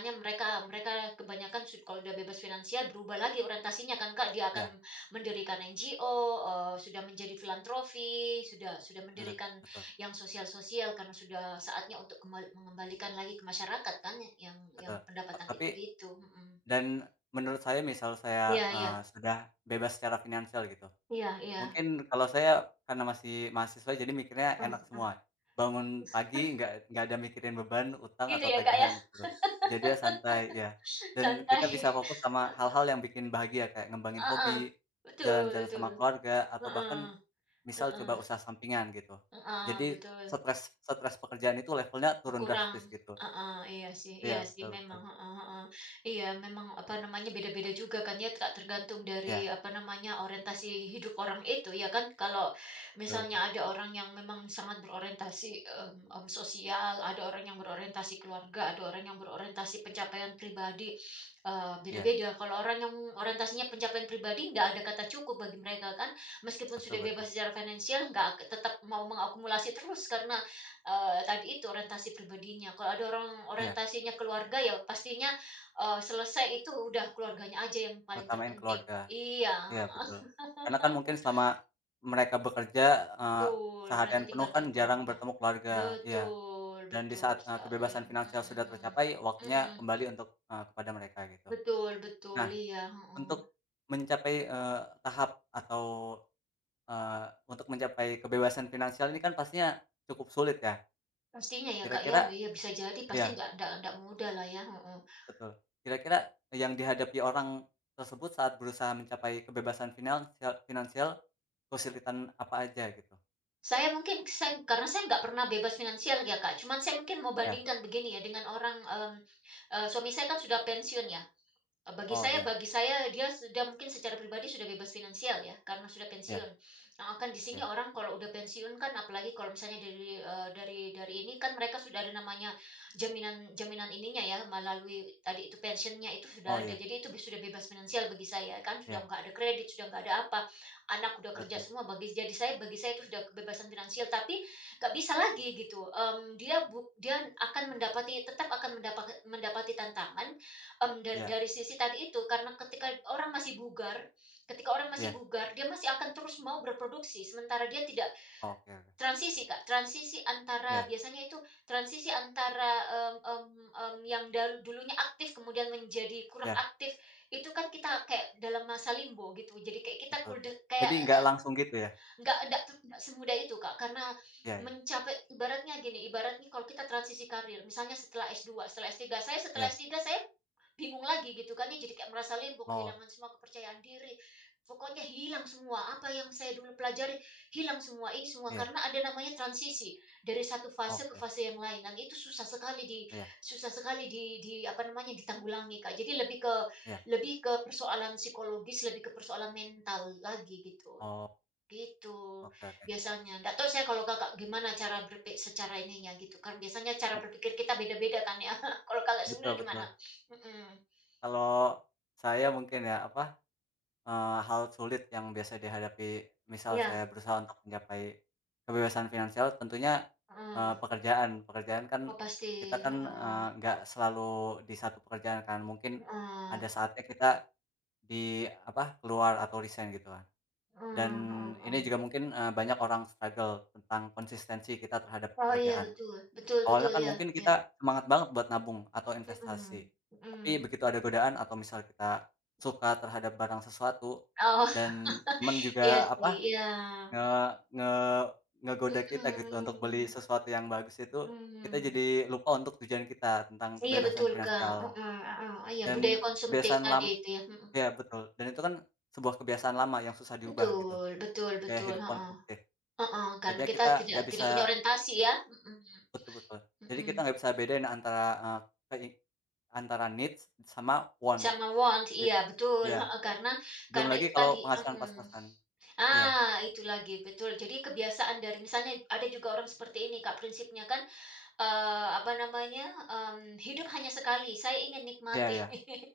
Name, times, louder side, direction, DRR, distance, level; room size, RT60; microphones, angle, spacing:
voice 1, 0.0-16.6 18.5-19.0 21.1-21.8 24.6-25.0 28.3-29.7 30.0-30.1 30.8-32.5 34.2-34.6 35.0-36.0 36.6-37.2 37.8-38.2 39.3-40.3 42.4-42.9 43.2-68.3 68.6-78.8 79.1-80.9 83.4-84.9 85.7-88.0 88.4-88.9 89.4-89.8 91.5-93.4 101.3-105.3 113.6-121.2 121.9-148.2 148.5-152.5 152.8-154.4 154.6-158.5 159.0-171.2 172.2-180.2 180.8-184.5 184.8-200.6 200.8-201.0 201.7-206.2 206.4-210.8 216.7-217.0 220.4-220.7 222.2-223.5 226.0-226.7 230.7-231.9 235.4-237.5 239.4-239.8 240.2-240.6 244.4-247.3 248.9-250.1 251.2-251.9 253.8-257.7 260.6-262.4 263.0-266.0 266.2-266.5 266.9-267.3 271.4-275.5 275.8-286.1, right 1 dB, 5° right, 0 dB, 4.9 m, -37 dB
voice 2, 16.7-17.1 17.3-20.7 21.6-25.2 25.6-28.4 28.8-28.9 29.7-30.7 31.2-31.4 31.8-34.7 35.2-37.1 37.7-39.2 39.7-39.9 40.3-40.7 41.0-42.6 44.2-45.0 49.3-49.4 53.1-53.2 61.9-62.0 73.6-73.7 78.3-79.1 79.7-80.2 80.6-81.6 82.0-83.5 83.9-86.3 86.9-88.6 89.0-90.2 90.5-91.4 92.3-92.5 93.2-93.3 93.9-95.3 95.5-96.2 96.9-99.8 100.4-100.8 101.8-102.3 103.1-103.3 105.4-105.5 105.8-106.3 106.5-107.6 108.0-111.2 111.7-112.9 117.4-117.5 122.1-122.3 126.3-126.4 136.5-136.8 138.9-139.0 151.2-151.3 155.0-155.1 158.4-158.8 160.7-160.8 166.4-166.6 170.8-171.9 174.4-174.7 179.6-179.7 182.7-182.9 188.5-188.6 190.9-191.0 193.1-193.3 196.9-197.0 201.0-201.3 202.6-202.7 209.4-209.8 211.2-211.8 212.2-213.3 214.1-216.2 216.5-218.1 218.7-220.0 220.5-222.1 222.8-226.0 226.5-226.9 227.2-227.4 228.1-230.2 231.0-233.6 233.9-235.3 235.7-235.8 236.7-239.8 240.4-242.2 242.6-244.2 244.7-246.3 247.1-248.3 248.6-251.3 251.7-254.0 254.4-254.9 255.8-256.2 256.5-257.1 257.7-258.8 259.2-260.7 261.7-262.2 263.6-264.7 266.3-266.6 266.9-268.6 268.9-269.1 269.7-270.3 270.8-271.4 272.8-273.0 273.9-275.5 276.1-276.3 285.3-285.7, left 2 dB, 20° left, 8 dB, 1.5 m, -33 dB
11.0 x 7.9 x 2.5 m, 0.25 s
cardioid pair, 90°, 20 cm